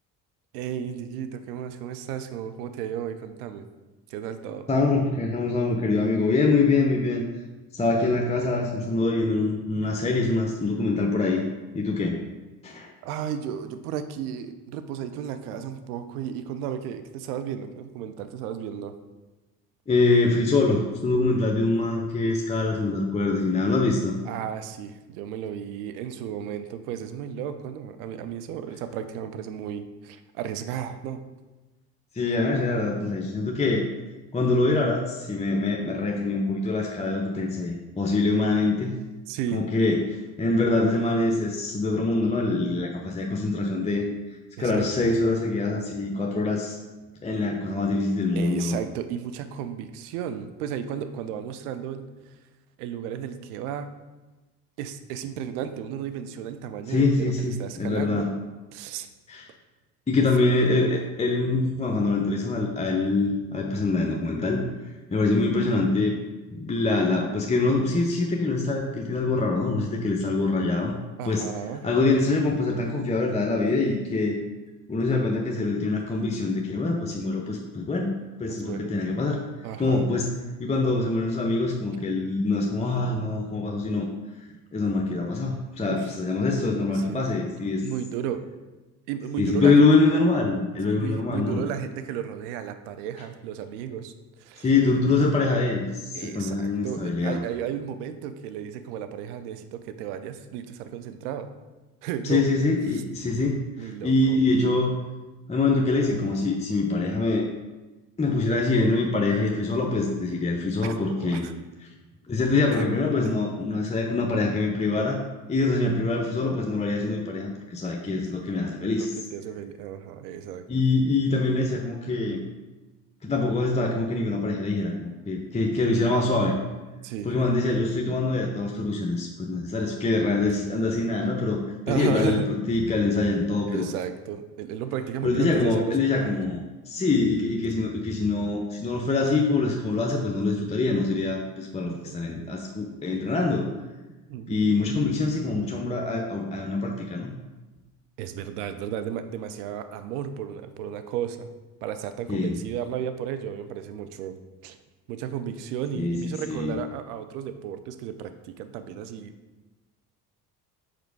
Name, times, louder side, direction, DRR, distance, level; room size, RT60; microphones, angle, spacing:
voice 1, 0.5-3.6 4.1-4.7 13.0-18.9 24.3-31.2 39.3-39.6 44.6-44.8 48.3-52.1 52.8-53.9 54.8-58.3 58.7-59.1 60.2-60.3 71.2-71.9 78.5-78.9 79.6-80.1 85.9-86.1 86.9-87.0 87.8-88.4 89.1-89.8 90.9-94.7 96.1-101.5 102.0-102.5 103.8-104.4 110.8-111.5 112.7-112.9 118.9-120.6 127.0-127.4 131.9-132.5 133.7-136.3 141.9-142.2 144.3-144.7 148.2-151.5 151.8-154.8 155.1-159.3, right 9 dB, 65° right, 9 dB, 0.6 m, -34 dB
voice 2, 4.7-7.2 7.7-11.5 11.7-12.2 12.6-12.9 19.9-24.1 32.1-33.8 34.3-38.9 39.5-44.0 44.6-46.8 47.2-48.8 56.9-58.3 59.3-59.4 60.1-64.7 65.1-66.2 66.5-71.0 71.2-71.5 71.8-74.4 74.9-78.1 78.4-79.4 79.8-80.3 80.6-84.1 84.7-87.8 89.4-91.6 94.6-97.4 102.2-104.9 105.5-107.5 108.2-111.4 111.8-111.9 112.3-115.2 115.5-119.1 120.7-122.4 123.2-126.6 127.2-131.6 131.9-133.9 135.2-143.7 144.5-147.3 152.3-152.5 155.9-156.8, left 3 dB, 15° left, 1 dB, 0.6 m, -24 dB
5.0 x 4.3 x 4.6 m, 1.2 s
figure-of-eight pair, 50°, 48 cm